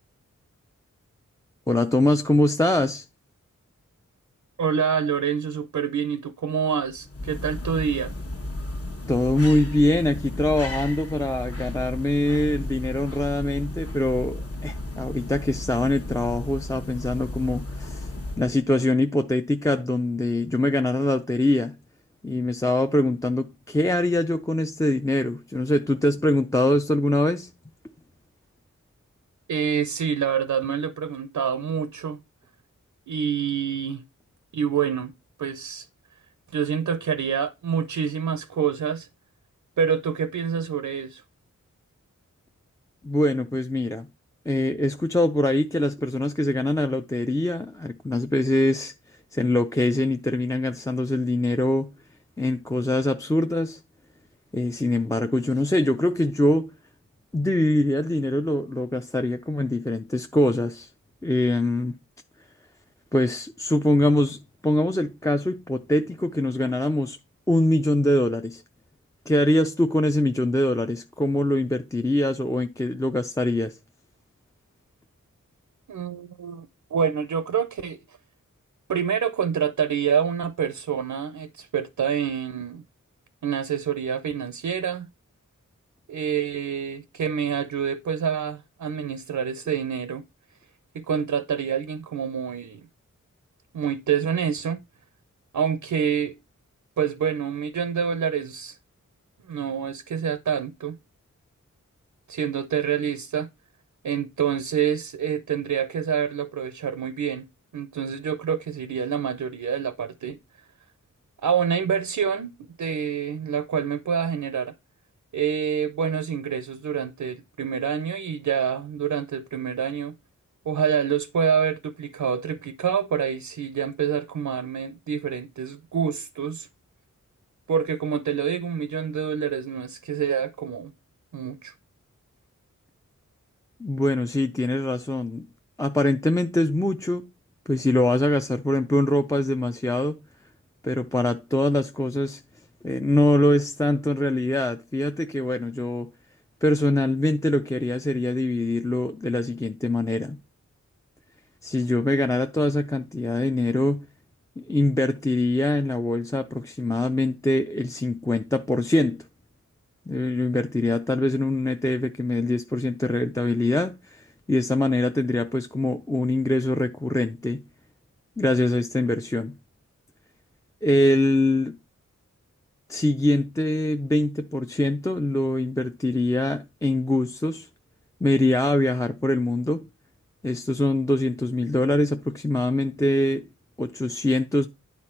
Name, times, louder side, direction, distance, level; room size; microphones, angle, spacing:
voice 1, 1.7-3.0 9.1-18.1 18.4-21.8 22.2-27.5 43.0-44.1 44.5-48.9 49.3-51.9 52.4-53.8 54.5-56.7 57.3-60.9 61.2-62.0 63.1-67.2 67.5-68.6 69.3-73.8 133.8-135.5 135.8-137.3 137.7-140.2 140.8-142.4 142.8-146.1 146.6-150.4 151.6-154.1 154.6-159.2 160.1-167.6 168.4-169.6 170.8-171.8 172.9-177.7 178.2-179.9 180.4-183.5 183.8-184.7, left 1 dB, 10° left, 0.4 m, -23 dB
voice 2, 4.6-8.1 29.5-32.2 33.1-34.0 34.5-35.1 35.4-35.9 36.5-39.1 39.8-41.2 75.9-78.0 78.9-82.8 83.4-85.1 86.1-90.2 90.9-92.9 93.7-94.8 95.5-96.3 97.0-98.8 99.5-101.0 102.3-103.5 104.0-107.5 107.7-110.4 111.4-112.5 112.8-114.7 115.3-120.1 120.7-126.7 127.7-130.9 131.3-131.7, right 7 dB, 80° right, 0.6 m, -26 dB
sound 1, 6.9-18.7, left 1 dB, 50° left, 1.1 m, -34 dB
9.6 x 4.0 x 4.3 m
wide cardioid pair, 80°, 31 cm